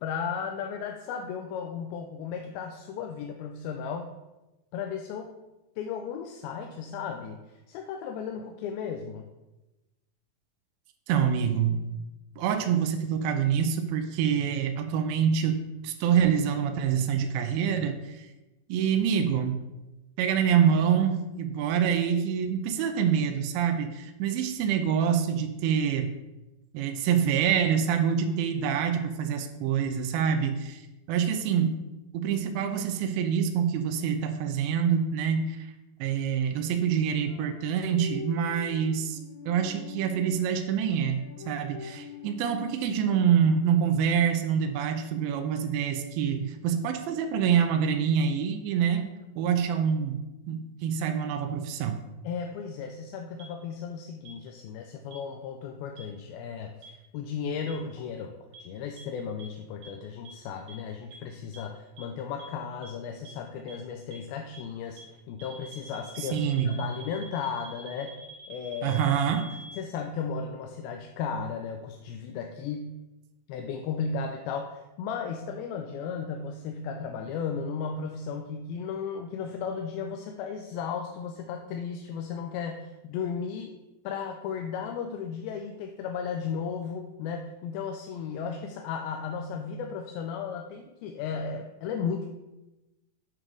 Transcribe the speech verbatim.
para, na verdade, saber um pouco, um pouco como é que tá a sua vida profissional, para ver se eu tenho algum insight, sabe? Você tá trabalhando com o que mesmo? Então, amigo, ótimo você ter tocado nisso, porque atualmente eu estou realizando uma transição de carreira. E, amigo, pega na minha mão e bora aí, que não precisa ter medo, sabe? Não existe esse negócio de ter, é, de ser velho, sabe? Ou de ter idade para fazer as coisas, sabe? Eu acho que, assim, o principal é você ser feliz com o que você está fazendo, né? É, eu sei que o dinheiro é importante, mas eu acho que a felicidade também é, sabe? Então, por que que a gente não, não conversa, não debate sobre algumas ideias que você pode fazer para ganhar uma graninha aí, né? Ou achar um, um- quem sabe, uma nova profissão? É, pois é, você sabe que eu tava pensando o seguinte, assim, né? Você falou um ponto importante. É, o dinheiro, o dinheiro, o dinheiro é extremamente importante, a gente sabe, né? A gente precisa manter uma casa, né? Você sabe que eu tenho as minhas três gatinhas, então precisa, as crianças Sim, precisam estar amigo. alimentadas, né? É, Aham. você sabe que eu moro numa cidade cara, né? O custo de vida aqui é bem complicado e tal, mas também não adianta você ficar trabalhando numa profissão que, que, não, que no final do dia você tá exausto, você tá triste, você não quer dormir para acordar no outro dia e ter que trabalhar de novo, né? Então, assim, eu acho que essa, a, a a nossa vida profissional, ela tem que, é, é- ela é muito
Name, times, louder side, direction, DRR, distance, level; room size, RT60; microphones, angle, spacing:
voice 1, 0.0-4.1 4.7-5.3 5.8-9.3 52.2-58.3 58.6-68.2 68.5-69.0 69.7-72.9 73.5-83.7 84.0-92.3, left 6 dB, 85° left, 4 dB, 2.3 m, -35 dB
voice 2, 11.1-11.9 12.4-18.3 18.7-19.6 20.2-26.1 26.7-30.8 31.1-31.8 32.1-35.7 36.0-39.2 39.5-50.2 50.5-52.0 66.2-66.9 68.8-69.6, right 7 dB, 85° right, 7 dB, 2.4 m, -26 dB
sound 1, 37.2-40.4 41.1-43.4, left 5 dB, 55° left, 3.0 m, -43 dB
sound 2, 53.4-53.5 54.2-54.3 55.1-55.2 56.0-56.1 56.8-56.9 57.7-57.8 58.5-58.6 59.0-59.1 59.4-59.5 59.8-59.9 60.2-60.3 60.7-60.8 61.1-61.2 61.5-61.6 62.0-62.1 62.4-62.5 62.8-62.9 63.2-63.3 63.7-63.8 64.1-64.2 64.5-64.6 65.0-65.1 65.4-69.8, right 3 dB, 55° right, 2.1 m, -46 dB
7.6 x 4.7 x 3.8 m, 1.0 s
omnidirectional pair, 4.2 m